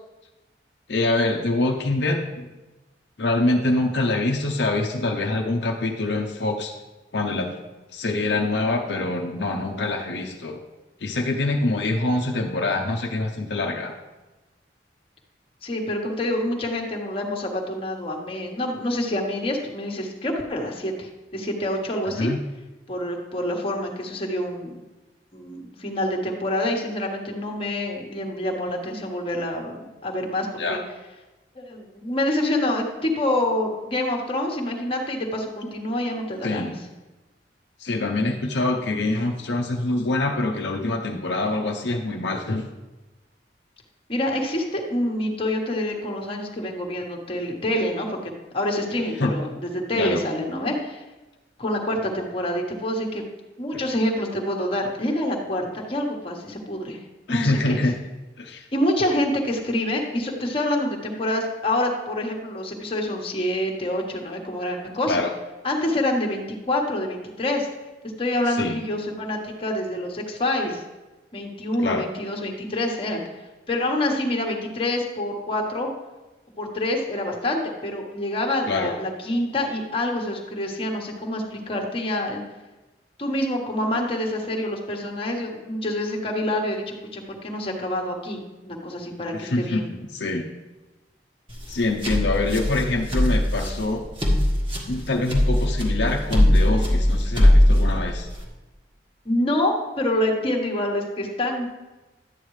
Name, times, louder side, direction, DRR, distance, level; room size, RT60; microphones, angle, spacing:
voice 1, 0.9-2.5 3.2-6.8 7.1-7.5 7.9-10.6 11.0-13.9 22.1-22.4 30.6-30.8 36.4-36.8 37.8-42.7 49.2-49.3 49.9-50.2 53.7-53.8 57.3-58.0 58.4-58.7 65.1-65.3 68.5-68.8 71.8-72.1 78.7-78.9 89.3-90.5 91.7-94.0 94.9-98.3, left 2 dB, 75° left, 1 dB, 0.8 m, -25 dB
voice 2, 15.6-22.3 22.9-24.7 25.3-30.8 31.5-36.7 44.1-51.0 51.6-53.2 53.6-57.0 57.3-57.8 58.7-65.2 65.6-67.7 68.2-70.8 71.3-73.2 73.7-75.9 76.6-82.4 83.2-89.9 99.2-101.7, left 1 dB, 30° left, 1 dB, 1.4 m, -27 dB
sound 1, 91.5-98.4, left 1 dB, 30° right, 1.6 m, -20 dB
11.5 x 9.0 x 3.2 m, 1.1 s
head